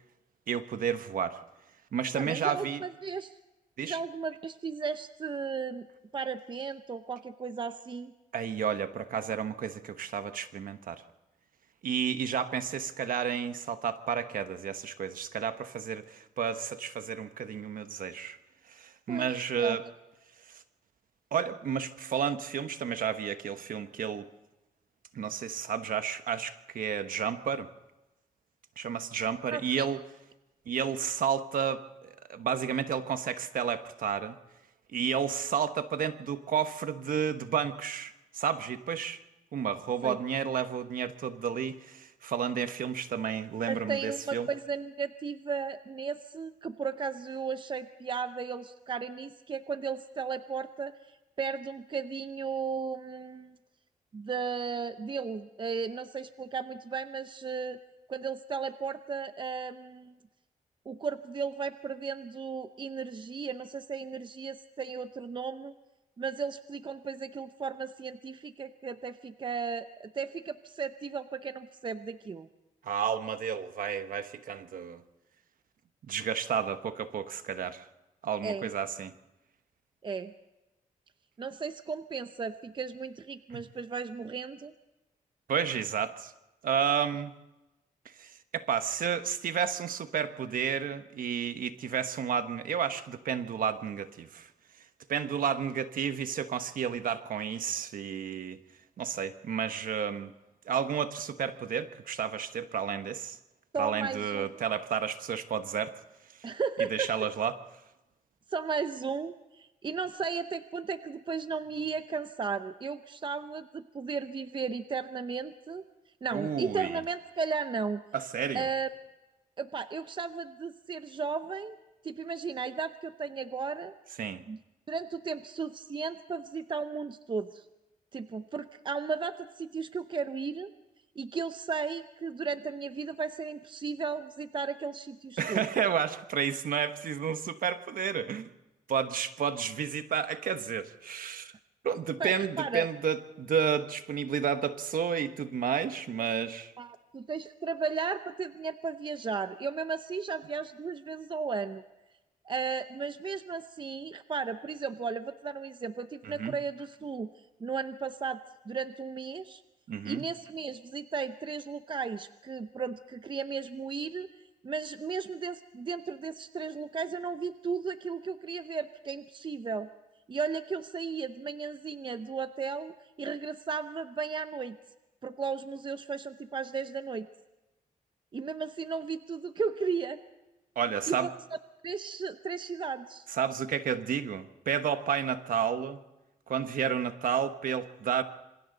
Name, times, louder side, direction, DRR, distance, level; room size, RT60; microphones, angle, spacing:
voice 1, 0.5-1.4 1.9-2.8 3.8-4.0 8.3-11.0 11.8-18.4 18.7-19.8 20.5-20.6 21.3-24.3 25.1-27.7 28.8-30.0 30.7-34.4 34.9-39.2 39.5-44.5 72.8-75.0 76.1-77.8 78.2-79.1 85.5-86.3 86.6-87.3 88.2-94.5 95.1-98.6 99.0-100.3 100.6-103.4 103.8-105.9 106.9-107.6 116.3-117.0 118.1-118.7 124.2-124.4 135.4-138.5 138.9-141.5 141.8-146.7 156.2-156.5 159.9-160.2 180.8-181.3 183.3-186.0 186.5-188.2, right 8 dB, 80° right, 10 dB, 1.2 m, -31 dB
voice 2, 2.2-3.3 3.8-5.9 6.1-8.1 19.1-19.3 19.6-19.8 29.5-29.9 40.0-40.2 43.7-50.9 51.4-53.6 54.1-57.8 58.1-60.1 60.9-65.7 66.2-72.5 78.4-78.7 80.0-80.3 81.4-84.7 103.7-104.5 106.4-107.1 108.5-115.8 116.2-118.0 118.5-118.9 119.6-121.8 122.0-123.9 124.5-124.6 124.9-127.6 128.1-130.7 131.2-135.6 142.2-142.9 146.2-146.3 146.8-151.8 152.4-157.3 157.6-159.6 160.0-164.3 164.6-169.9 170.3-174.8 175.2-177.3 178.3-180.2 181.1-181.3 181.8-183.3, right 5 dB, 35° right, 10 dB, 0.7 m, -35 dB
26.5 x 26.5 x 4.0 m, 1.0 s
wide cardioid pair, 140°, 14 cm